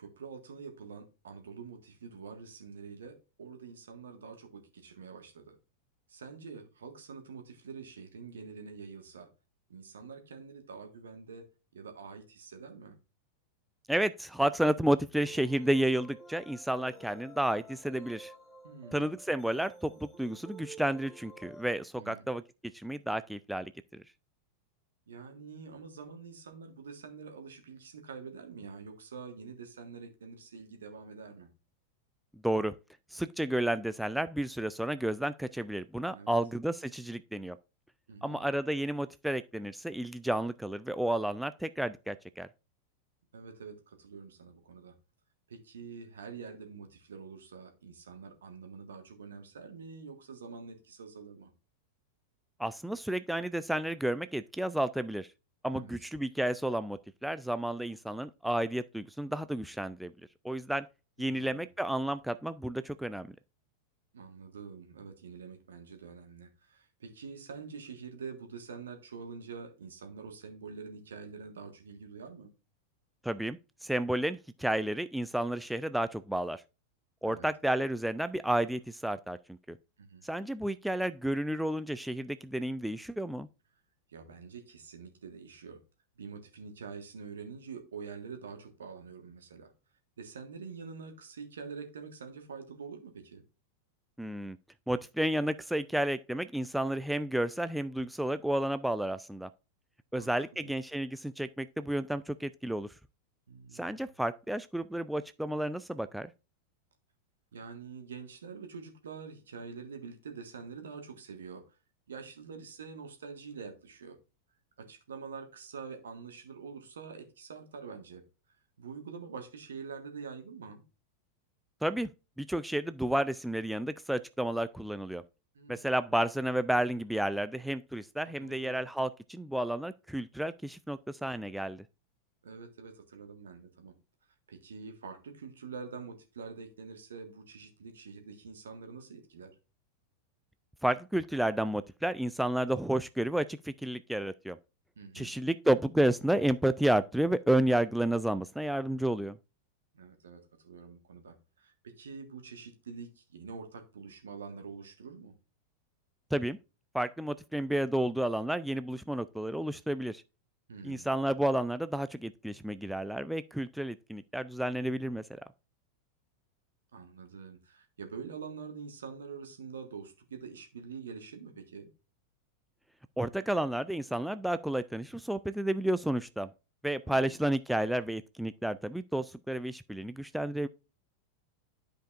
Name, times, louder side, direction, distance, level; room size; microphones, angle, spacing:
voice 1, 0.0-5.6 6.1-9.3 9.7-11.5 11.7-13.0 18.6-19.1 22.0-22.3 25.1-31.5 36.1-36.4 38.1-38.4 43.3-44.9 45.5-51.5 55.7-55.9 61.2-61.7 64.1-72.5 77.2-77.5 80.0-80.3 84.1-85.8 86.2-89.7 90.2-93.4 100.1-100.7 103.5-103.9 107.5-111.6 112.1-114.2 114.8-118.2 118.8-120.8 125.5-126.0 128.2-128.9 132.4-133.9 134.5-139.5 144.9-145.4 149.9-155.3 160.7-161.1 166.9-171.9 177.0-177.4, right 5 dB, 65° right, 1.6 m, -46 dB
voice 2, 13.9-18.3 18.9-22.4 22.7-23.7 32.4-32.7 33.1-37.6 38.2-42.5 52.6-55.3 55.6-60.1 60.4-60.9 61.2-63.3 73.2-76.6 77.2-79.8 80.2-83.5 94.2-94.6 94.9-99.5 100.1-102.9 103.7-106.3 121.8-122.1 122.4-125.2 125.7-131.8 140.8-144.6 145.2-149.4 156.3-156.6 156.9-160.2 160.8-165.2 173.2-176.5 176.8-180.7, right 1 dB, ahead, 0.3 m, -31 dB
sound 1, 15.2-21.6, right 2 dB, 15° left, 1.9 m, -52 dB
12.0 x 5.2 x 2.5 m
figure-of-eight pair, 90°, 0 cm